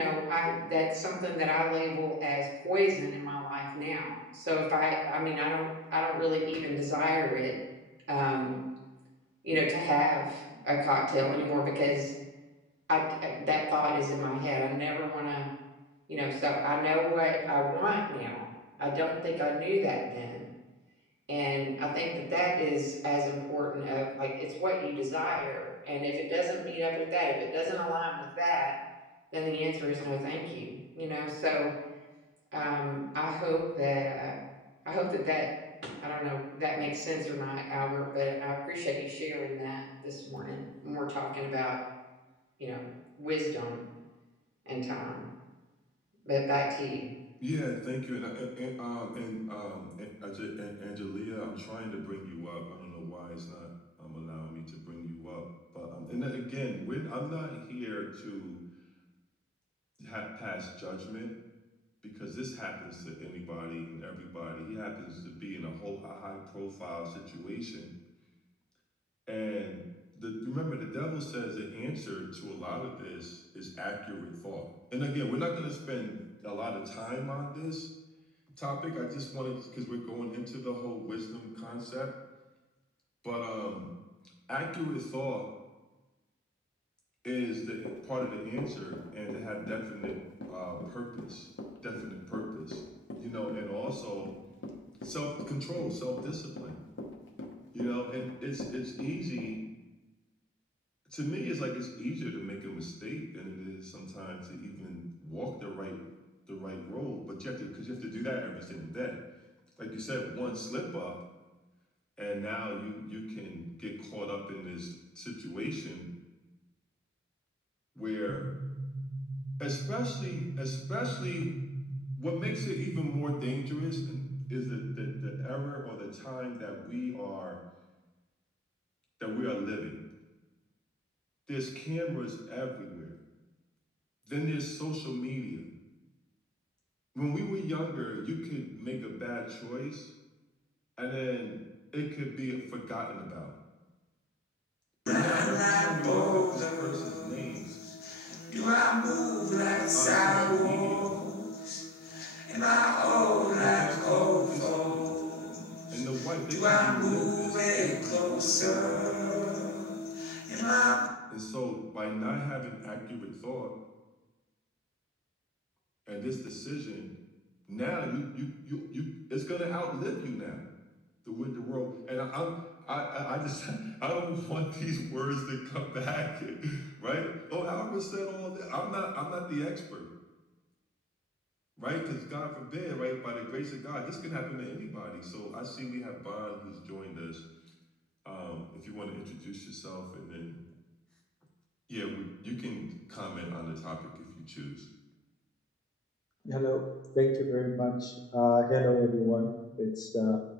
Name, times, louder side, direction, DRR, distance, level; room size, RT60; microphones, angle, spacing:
voice 1, 0.0-7.6 8.1-8.6 9.4-12.1 12.9-15.5 16.1-18.5 18.8-20.5 21.3-28.7 29.3-31.8 32.5-34.4 34.9-35.5 35.8-41.8 42.6-42.8 43.2-43.8 44.7-45.2 46.3-47.1, left 1 dB, 70° right, -5 dB, 2.4 m, -31 dB
voice 2, 47.4-53.7 54.0-55.5 55.7-58.6 60.0-61.3 62.0-67.9 69.3-69.8 70.2-77.9 78.6-82.1 83.2-83.9 84.5-85.5 87.2-90.2 90.5-91.5 91.8-92.8 93.2-94.3 95.0-96.8 97.7-99.6 101.1-106.0 106.5-109.2 109.8-111.2 112.2-116.1 118.0-118.5 119.6-121.5 122.2-124.2 124.5-127.6 129.2-130.0 131.5-133.1 134.3-135.7 137.1-140.1 141.0-141.6 141.9-143.5 145.1-147.7 149.9-151.1 153.6-155.1 155.9-159.2 161.3-163.7 166.1-167.1 167.7-170.7 171.2-180.1 181.8-187.4 188.2-190.6 191.9-194.9, equal, 5° left, -3 dB, 0.9 m, -38 dB
Run / Walk footsteps, 87.8-99.5, left 1 dB, 85° left, 0.9 m, -42 dB
sound 1, 118.3-125.8, right 1 dB, 20° right, 0.8 m, -38 dB
sound 2, 145.1-161.1, left 2 dB, 50° left, 0.8 m, -29 dB
voice 3, 196.4-196.9 197.1-200.4, left 2 dB, 20° left, 1 dB, 0.5 m, -28 dB
9.7 x 4.5 x 3.1 m, 1.1 s
head